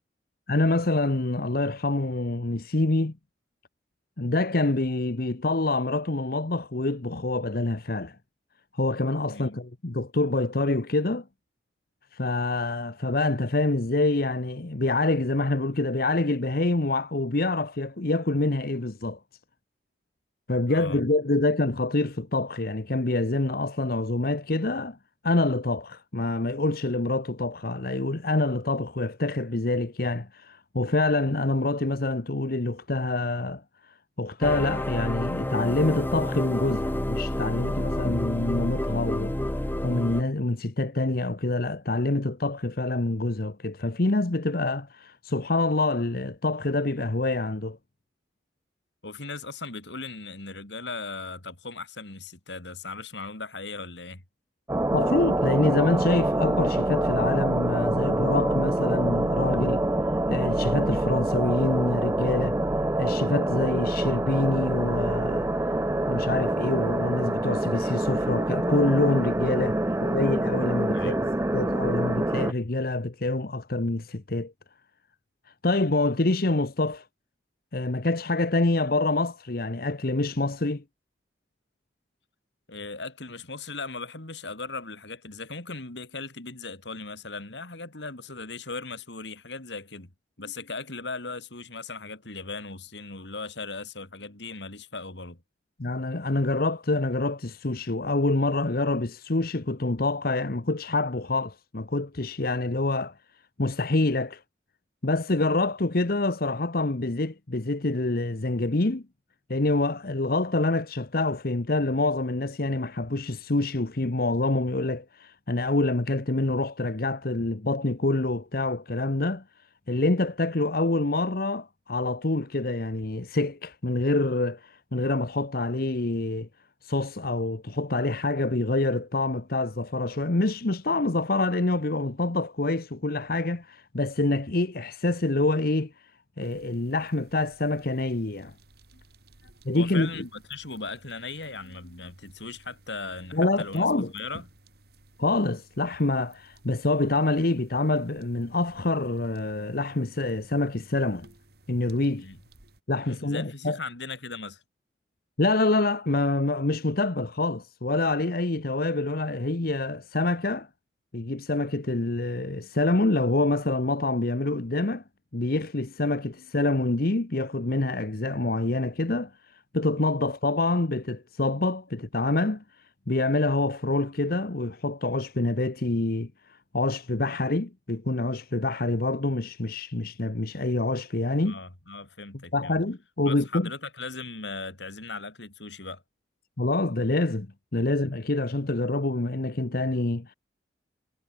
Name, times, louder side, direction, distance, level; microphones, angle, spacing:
voice 1, 0.5-3.1 4.2-8.2 8.7-11.3 12.1-19.2 20.5-25.0 25.2-39.3 39.8-47.8 54.9-59.9 60.1-62.6 63.0-65.7 66.1-74.5 75.6-77.1 77.7-80.8 95.8-103.1 103.6-104.4 105.0-109.0 109.5-119.4 119.9-126.5 126.8-136.1 136.4-138.5 139.6-140.2 143.3-144.1 145.2-151.3 151.7-152.3 152.9-153.8 155.4-160.7 161.1-165.0 165.3-172.6 173.1-181.6 182.5-183.7 186.6-187.5 187.7-190.3, left 2 dB, 55° left, 1.1 m, -26 dB
voice 2, 9.3-9.6 20.7-21.0 49.0-54.2 69.8-70.0 70.9-71.2 82.7-90.1 90.4-95.4 138.9-139.0 139.4-144.4 152.2-152.4 153.0-154.6 166.4-166.5 181.4-182.8 183.2-186.0, left 3 dB, 85° left, 3.4 m, -38 dB
sound 1, 34.4-40.2, left 1 dB, 10° left, 0.9 m, -29 dB
sound 2, 54.7-72.5, right 1 dB, 15° right, 0.7 m, -26 dB
sound 3, 136.4-152.8, right 1 dB, 60° right, 4.0 m, -57 dB
head